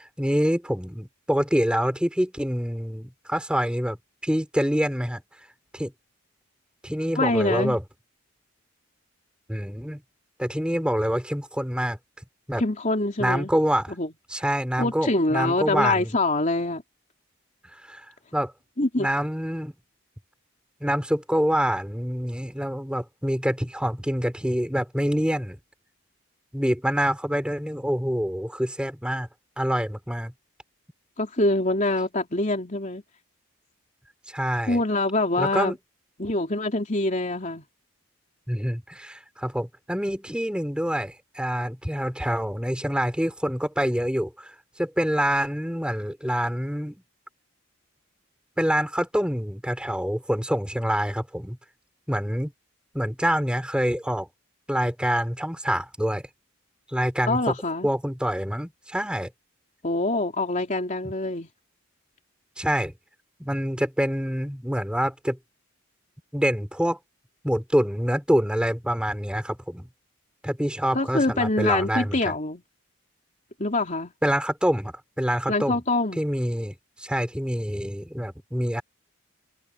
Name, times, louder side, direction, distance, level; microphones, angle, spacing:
voice 1, 0.0-5.2 5.7-5.9 6.8-7.8 9.5-10.0 10.4-12.0 12.5-12.6 13.2-13.9 14.3-16.1 17.8-18.1 18.3-18.5 19.0-19.7 20.8-25.6 26.5-29.3 29.6-30.3 34.3-34.8 35.4-35.8 38.5-47.0 48.6-51.6 52.1-52.5 52.9-54.3 54.7-56.2 56.9-57.6 57.8-59.3 62.6-62.9 63.4-65.4 66.3-67.0 67.4-69.9 70.4-72.3 74.2-75.8 76.2-78.8, equal, 5° right, 4.7 m, -26 dB
voice 2, 7.2-7.8 12.6-13.5 14.0-14.1 14.8-16.8 18.8-19.1 31.2-33.0 34.7-35.8 36.2-37.6 57.3-57.9 59.8-61.5 70.9-72.6 73.6-74.1 75.5-76.2, left 2 dB, 35° left, 3.4 m, -25 dB
head